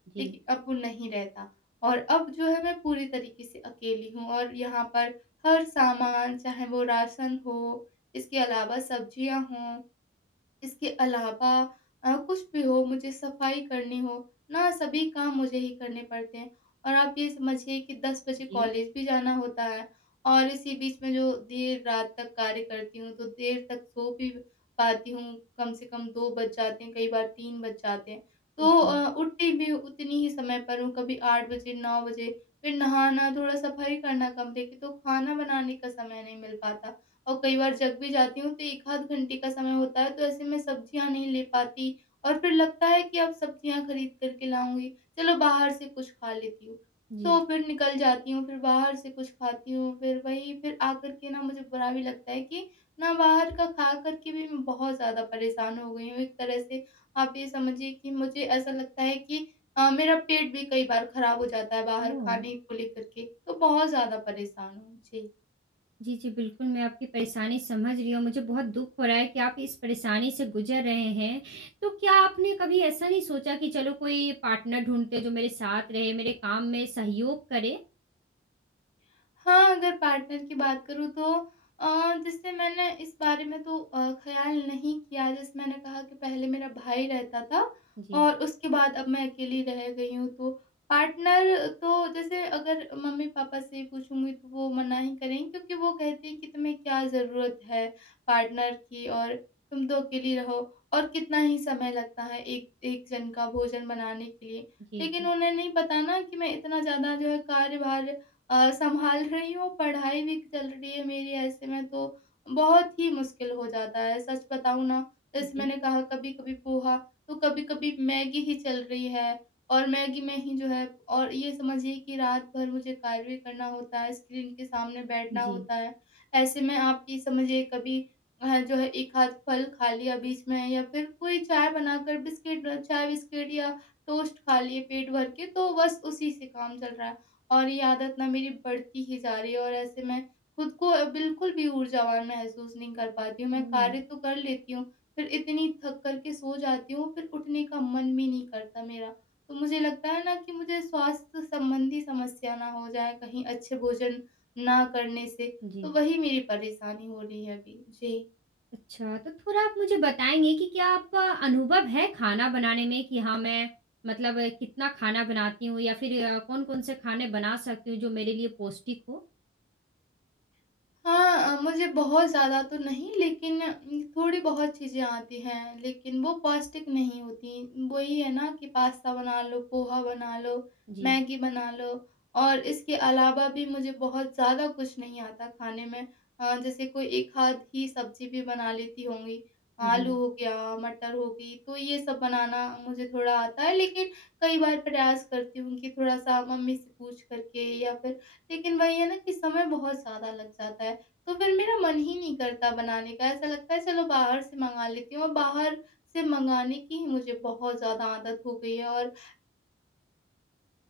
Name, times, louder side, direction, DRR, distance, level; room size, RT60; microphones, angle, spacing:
voice 1, 0.2-1.5 1.8-3.3 3.8-5.1 5.4-7.8 8.1-9.8 10.8-11.7 12.0-14.2 14.5-16.5 16.8-19.8 20.2-23.6 24.0-24.4 24.8-28.2 28.6-32.3 32.6-36.9 37.3-41.9 42.2-44.9 45.2-46.7 47.2-52.6 53.0-56.8 57.1-59.4 59.8-62.9 63.2-65.3 79.4-81.4 81.8-87.7 88.1-90.5 90.9-99.4 99.7-100.6 100.9-104.6 105.0-108.1 108.5-112.1 112.5-115.0 115.3-117.0 117.3-119.3 119.7-125.9 126.3-128.0 128.4-133.7 134.1-137.1 137.5-140.2 140.6-144.8 145.2-149.1 149.5-154.2 154.6-155.5 155.8-158.2 171.0-180.6 181.0-182.0 182.3-186.0 186.4-189.4 189.8-200.9 201.3-205.8 206.1-209.4, left 2 dB, 30° left, 3 dB, 2.2 m, -28 dB
voice 2, 62.0-62.4 66.0-77.8 88.1-88.2 104.9-105.3 115.6-115.7 125.3-125.7 143.5-144.0 155.6-155.9 158.9-159.2 159.5-163.7 164.0-169.2 180.9-181.1 189.8-190.1, right 3 dB, 80° right, 3 dB, 1.0 m, -28 dB
5.9 x 4.2 x 6.1 m, 0.27 s
head